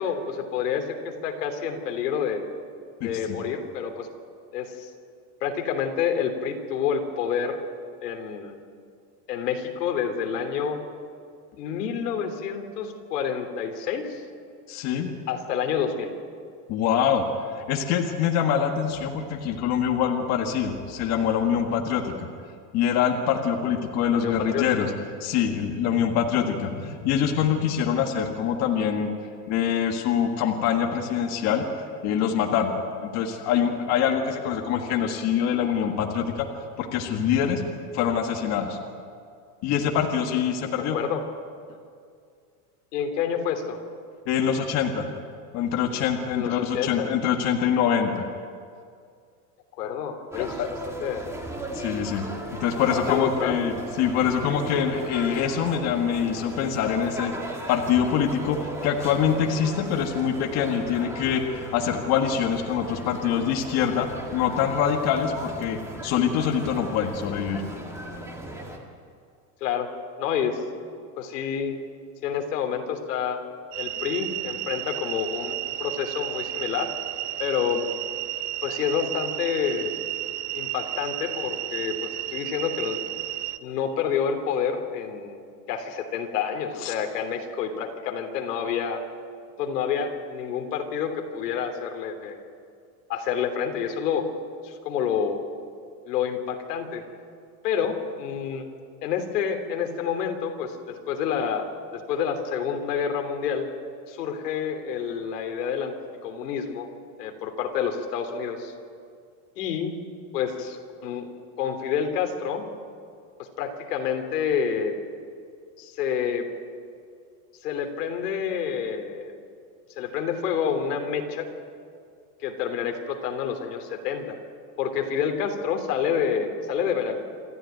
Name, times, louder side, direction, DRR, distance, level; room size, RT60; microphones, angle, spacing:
voice 1, 0.0-2.4 3.0-4.1 4.5-4.9 5.4-7.6 8.0-8.6 9.3-10.8 11.6-14.2 15.3-16.1 24.1-24.7 40.8-41.2 42.9-43.8 46.3-47.1 49.8-50.5 51.0-51.2 52.9-53.6 69.6-69.9 70.2-70.6 71.2-71.8 72.2-73.4 73.8-76.9 77.4-77.8 78.6-79.9 80.5-83.0 83.6-85.4 85.7-89.0 89.6-92.4 93.1-94.3 94.6-95.4 96.0-97.0 97.6-98.7 99.0-103.7 104.1-106.0 106.2-106.9 107.2-108.7 109.6-109.9 110.3-111.3 111.6-112.7 113.4-114.9 115.8-116.5 117.6-119.3 120.0-121.5 122.4-124.4 124.8-127.3, left 7 dB, 90° left, 4 dB, 3.4 m, -28 dB
voice 2, 3.0-3.4 14.7-15.1 16.7-17.2 17.5-22.1 22.7-24.9 25.2-29.1 29.5-31.6 32.0-32.8 33.0-36.5 36.8-37.6 37.9-38.8 39.6-41.0 44.2-45.1 45.5-48.3 49.8-49.9 50.4-50.7 51.7-52.3 52.6-57.3 57.7-67.6 86.8-86.9, left 8 dB, 35° left, 3 dB, 1.7 m, -24 dB
sound 1, 50.3-68.8, right 1 dB, 5° right, 1.9 m, -37 dB
sound 2, 73.7-83.6, right 14 dB, 45° right, 0.9 m, -32 dB
27.0 x 13.0 x 9.2 m, 2.3 s
supercardioid pair, 165°, 46 cm